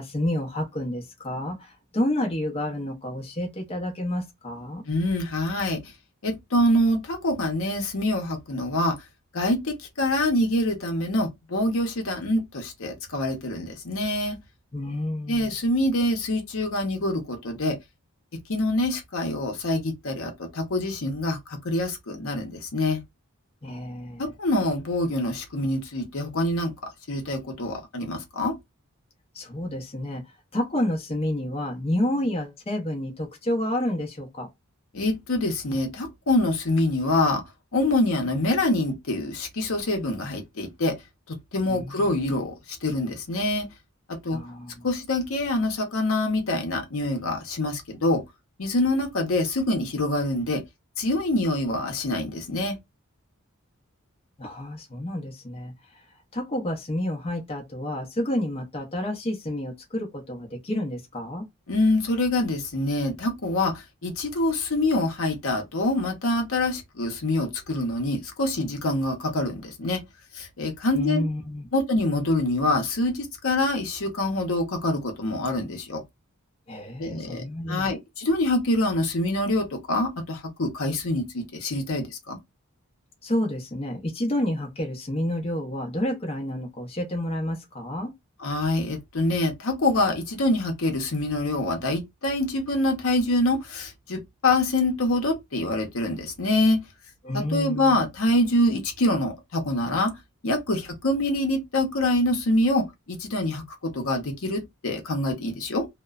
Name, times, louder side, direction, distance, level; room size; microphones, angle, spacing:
voice 1, 0.0-4.8 14.7-15.6 23.6-24.3 29.3-30.2 30.5-34.5 41.7-42.4 44.3-44.9 54.4-56.0 56.3-61.5 70.9-71.7 76.7-77.9 83.2-88.1 97.2-98.0, left 1 dB, 25° left, 0.6 m, -29 dB
voice 2, 4.9-5.8 6.2-8.9 9.3-14.4 15.3-17.8 18.5-21.4 21.6-23.0 24.2-26.7 27.1-28.5 34.9-37.4 37.7-40.9 41.3-42.5 42.8-43.7 44.2-44.4 44.8-48.2 48.6-50.6 51.0-52.8 61.7-70.0 70.3-71.2 71.7-76.0 77.0-82.4 88.4-96.8 97.5-100.1 100.4-105.9, left 1 dB, 65° left, 0.7 m, -25 dB
2.9 x 2.1 x 2.3 m
head